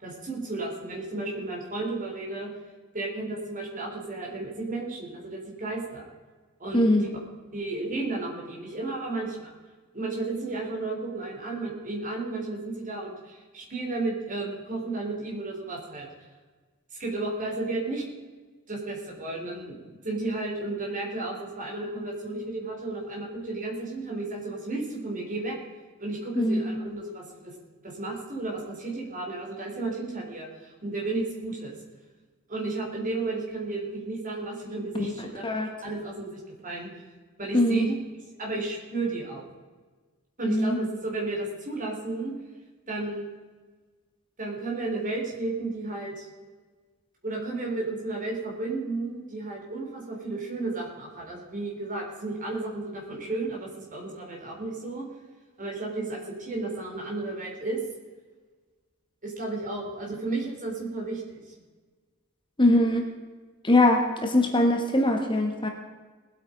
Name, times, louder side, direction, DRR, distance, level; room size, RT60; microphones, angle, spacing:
voice 1, 0.0-2.5 2.9-6.1 6.6-6.9 7.5-9.5 9.9-16.1 17.0-18.0 18.7-25.6 26.0-27.5 27.8-31.7 32.5-35.4 35.8-36.9 37.4-37.9 38.4-39.4 40.4-42.3 42.9-43.3 44.4-46.3 47.2-55.0 55.6-57.8 59.2-61.5, right 2 dB, 40° right, -1 dB, 3.9 m, -33 dB
voice 2, 37.5-37.9 40.4-40.8 62.6-63.0 63.6-65.7, left 1 dB, 20° left, 4 dB, 1.3 m, -22 dB
20.0 x 8.5 x 5.1 m, 1.4 s
head